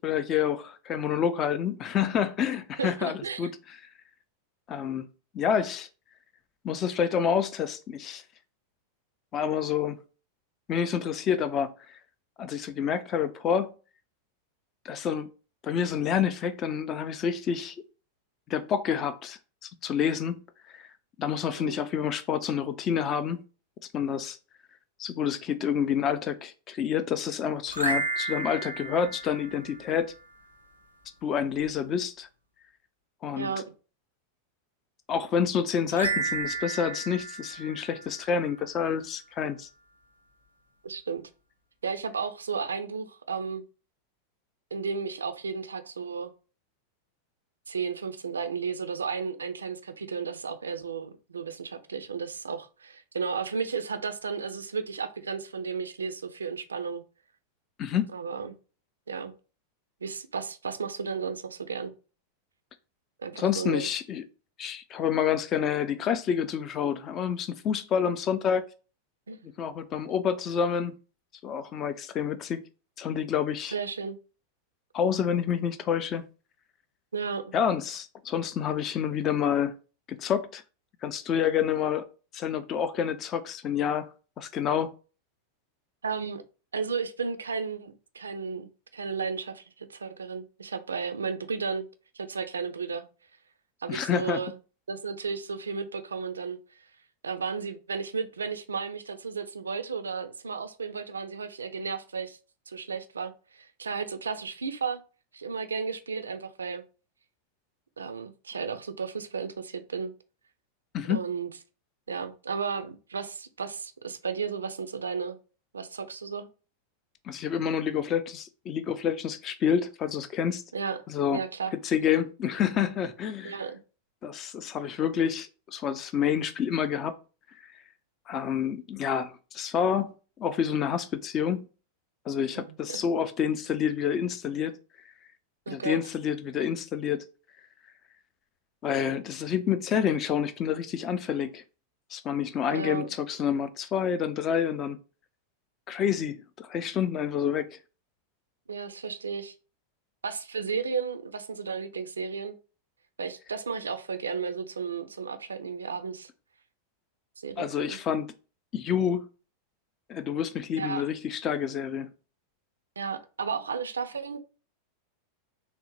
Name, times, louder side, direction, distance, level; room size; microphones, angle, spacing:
voice 1, 0.0-3.5 4.7-5.1 5.3-5.9 6.6-8.2 9.3-10.0 10.7-12.0 12.4-13.7 14.8-15.3 15.6-17.8 18.5-20.4 20.7-20.9 21.2-23.4 23.9-24.4 25.0-30.1 31.2-32.3 33.2-33.5 35.1-39.7 57.8-58.1 63.4-64.2 64.6-68.7 69.6-71.0 71.4-72.6 73.0-73.7 74.9-76.3 77.5-79.7 80.1-80.6 81.0-82.1 82.3-84.1 84.4-84.9 93.9-94.4 110.9-111.3 117.3-120.6 121.1-121.4 121.8-123.6 124.2-127.2 128.3-131.6 132.3-134.8 135.7-137.3 138.8-141.6 142.1-145.0 145.9-147.8 157.6-158.3 158.7-159.3 160.1-162.1, left 8 dB, 30° left, 0.4 m, -28 dB
voice 2, 2.8-3.5 21.5-21.8 33.4-33.6 40.8-41.2 41.8-43.6 44.7-46.3 47.7-57.0 58.1-58.6 59.1-59.3 60.0-61.9 63.2-63.9 69.3-69.4 73.7-74.2 77.1-77.4 86.0-86.4 86.7-91.9 92.1-93.0 93.8-94.5 94.9-96.8 97.2-102.4 102.7-105.0 105.3-106.8 108.0-110.1 111.1-111.5 112.1-115.4 115.7-116.5 120.7-121.0 121.3-121.7 123.4-123.8 132.6-132.7 132.9-133.0 135.7-136.0 142.7-143.1 148.7-149.5 150.2-152.5 153.2-156.3 157.4-158.0 160.8-161.0 163.0-164.4, right 5 dB, 75° right, 0.3 m, -33 dB
sound 1, 27.7-30.2 35.9-38.5, right 3 dB, 85° left, 0.6 m, -32 dB
3.6 x 2.0 x 3.1 m
figure-of-eight pair, 90°, 0 cm